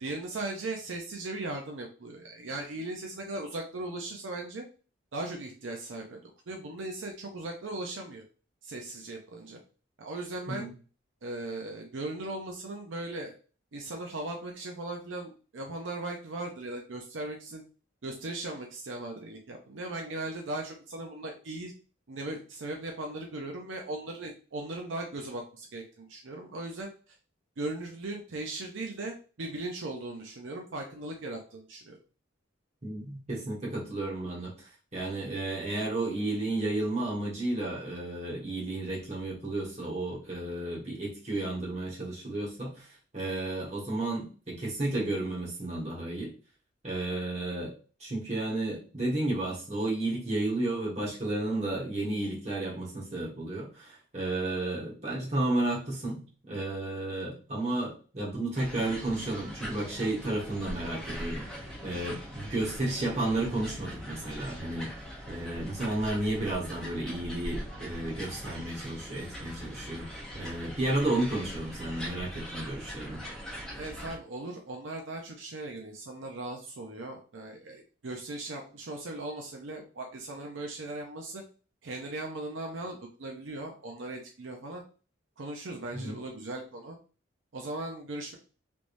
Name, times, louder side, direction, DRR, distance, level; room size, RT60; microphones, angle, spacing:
voice 1, 0.0-4.6 5.1-8.2 8.6-9.6 10.0-10.7 11.2-13.3 13.7-17.6 18.0-21.7 22.1-27.2 27.6-32.0 73.8-81.4 81.8-84.8 85.4-87.0 87.5-88.4, right 2 dB, 70° right, 2 dB, 0.6 m, -38 dB
voice 2, 32.8-42.9 43.1-46.3 46.8-47.7 48.0-61.5 61.8-64.9 65.3-70.1 70.3-73.3 85.9-86.2, right 2 dB, 35° right, -4 dB, 1.3 m, -32 dB
sound 1, 58.5-74.2, equal, 5° left, 0.8 m, -41 dB
3.5 x 3.1 x 2.5 m, 0.37 s
head